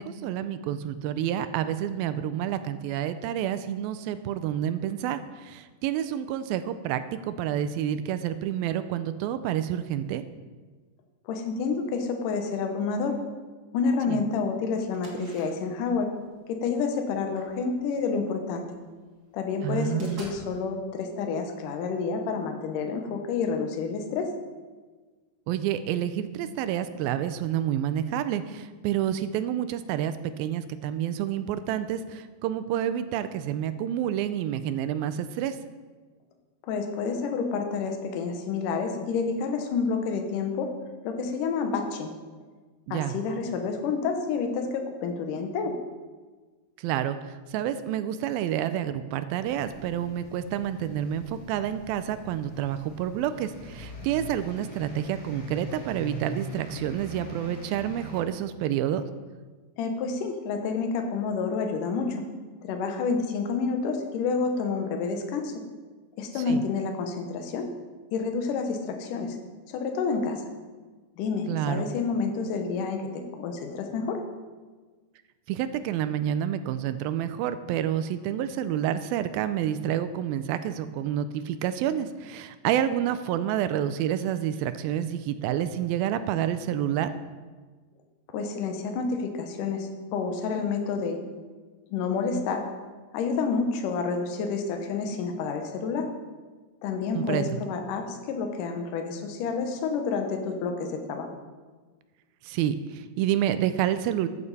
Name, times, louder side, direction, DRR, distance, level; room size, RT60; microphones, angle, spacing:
voice 1, 0.0-10.2 14.1-14.2 19.6-20.2 25.5-35.6 42.9-43.2 46.8-59.1 66.5-66.6 71.5-71.9 75.5-87.1 97.1-97.6 102.4-104.3, right 10 dB, 85° right, 12 dB, 2.3 m, -29 dB
voice 2, 11.3-13.2 13.7-16.1 16.5-18.6 19.3-24.3 36.7-40.7 41.0-42.1 42.9-45.8 59.8-62.2 62.6-65.5 66.2-67.7 68.1-69.4 69.7-70.4 71.2-74.2 88.3-91.2 91.9-92.6 93.1-96.1 96.8-101.3, left 5 dB, 70° left, 5 dB, 2.5 m, -29 dB
sound 1, 14.9-18.7 19.2-19.3 19.6-20.4, right 2 dB, 45° right, 1.3 m, -49 dB
sound 2, 49.4-58.2, equal, 30° left, 2.2 m, -42 dB
13.5 x 9.1 x 4.1 m, 1.4 s
omnidirectional pair, 4.2 m